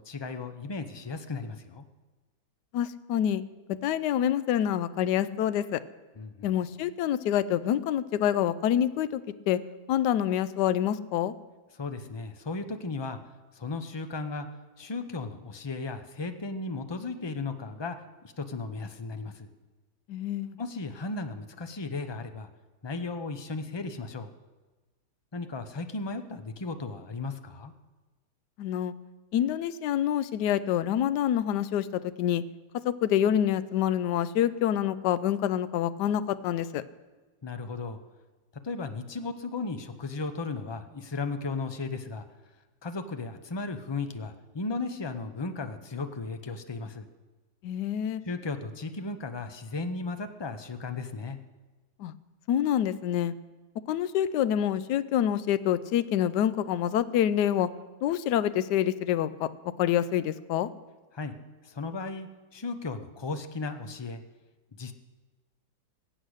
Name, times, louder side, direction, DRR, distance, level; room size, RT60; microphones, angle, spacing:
voice 1, 0.0-1.8 6.2-6.5 11.7-13.2 13.5-14.5 14.8-18.0 18.4-19.5 20.6-22.5 22.8-24.3 25.3-27.7 37.4-38.0 38.6-42.3 42.8-47.1 48.2-51.4 61.1-61.3 61.6-64.2 64.7-64.9, left 3 dB, 45° left, 8 dB, 0.3 m, -35 dB
voice 2, 2.7-3.4 3.8-5.8 6.4-9.6 9.9-11.3 20.1-20.6 28.6-28.9 29.3-32.4 32.8-36.8 47.6-48.2 52.0-52.1 52.5-53.3 53.9-57.7 58.0-59.5 59.8-60.7, left 10 dB, 80° left, 14 dB, 1.2 m, -27 dB
22.0 x 8.2 x 6.4 m, 1.2 s
omnidirectional pair, 1.8 m